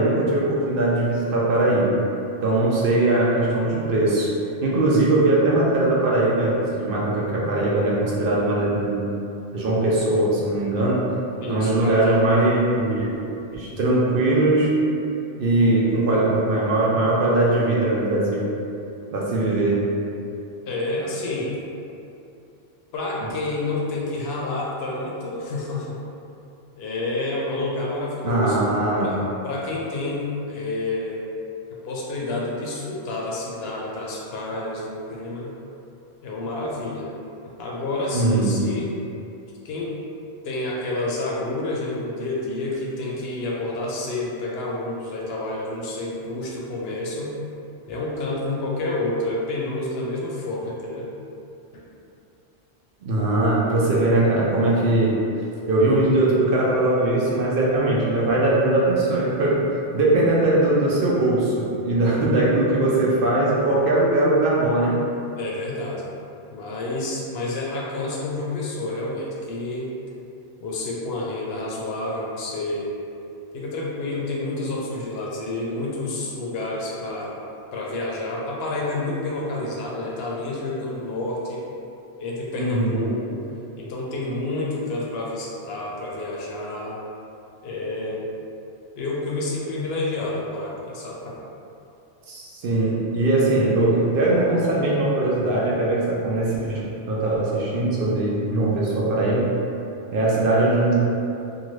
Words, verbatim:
nunca tive a oportunidade de visitar a Paraíba, então não sei a questão dos preços. Inclusive, eu vi até matéria da Paraíba, inclusive marca que a Paraíba, né, é considerada uma das, João Pessoa, se eu não me engano, é um dos Isso, lugares mais tranquilos e com quali- maior, maior qualidade de vida, né, para se, para se viver. é assim, pra quem não tem que ralar tanto, é um lugar maravilhoso. Ah, Pra para quem tem é, a possibilidade de desfrutar da cidade, das praias, o clima, é uma maravilha. Agora sim, uhum, se quem tem aquelas agruras, né, no dia a dia, que tem que acordar cedo, pegar ônibus, aí trabalhar no seu indústria, comércio, é um canto como qualquer outro, é penoso da mesma forma, entendeu? ah, pra você ver, né, cara, como é que eu vi um vídeo do YouTube, o cara falando isso, mas é realmente, né, vai da vida da pessoa, né? Dependendo da- do, do seu bolso e da, daquilo que você faz, qualquer lugar é um lugar bom, né? É verdade. Mas, mas é, há cantos como João Pessoa, realmente, que você com a renda razoável, você fica tranquilo, tem muitas opções de lazer, muitos lugares para para viajar. A Paraíba é muito bem localizada, né? Tá ali entre o Rio Grande do Norte, entre Uhum. Pernambuco, então tem muito canto para visitar, para viajar. É, eu, eu me sinto privilegiado em morar aqui, sabe? Sim, e assim, eu até bom saber de uma curiosidade, até ver que você- nesse vídeo que eu estava assistindo sobre João Pessoa, Paraíba, é a cidade onde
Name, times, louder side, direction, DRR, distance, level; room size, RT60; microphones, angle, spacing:
voice 1, 0.0-2.0 2.4-4.3 4.6-9.1 9.5-11.1 11.5-13.1 13.5-14.7 15.4-18.5 19.1-19.9 28.2-29.2 38.1-38.7 53.0-55.2 55.7-59.7 59.9-65.0 82.5-83.0 92.3-96.8 97.1-99.5 100.1-100.9, right 2 dB, 65° right, -5 dB, 0.7 m, -20 dB
voice 2, 11.4-12.2 20.7-21.5 22.9-25.9 26.8-28.6 29.0-31.2 31.8-35.5 36.2-37.1 37.6-38.9 39.6-39.9 40.4-47.4 47.9-51.1 65.4-66.1 66.5-69.9 70.6-72.9 73.5-77.4 77.7-81.6 82.2-83.4 83.8-87.0 87.6-88.3 89.0-91.4, left 2 dB, 70° left, -4 dB, 0.8 m, -29 dB
2.7 x 2.4 x 3.0 m, 2.7 s
omnidirectional pair, 1.1 m